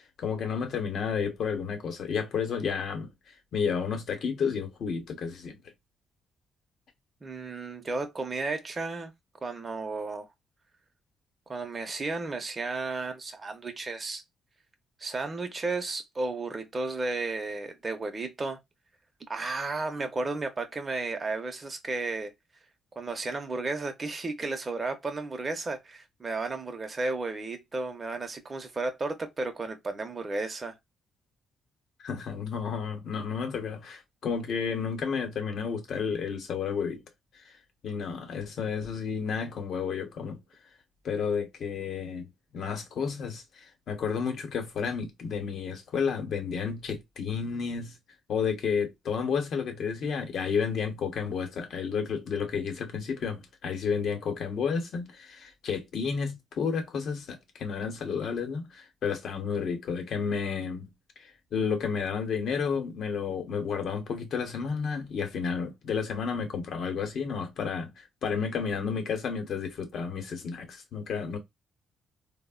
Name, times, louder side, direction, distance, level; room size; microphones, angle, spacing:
voice 1, 0.2-3.1 3.5-5.6 32.0-37.0 37.8-40.4 41.0-47.9 48.3-60.9 61.2-71.4, left 6 dB, 65° left, 0.8 m, -31 dB
voice 2, 7.2-9.1 9.4-10.2 11.5-14.2 15.0-18.6 19.2-22.3 23.0-30.7, right 3 dB, 30° right, 0.6 m, -33 dB
3.4 x 2.1 x 2.3 m
cardioid pair, 90°, 0 cm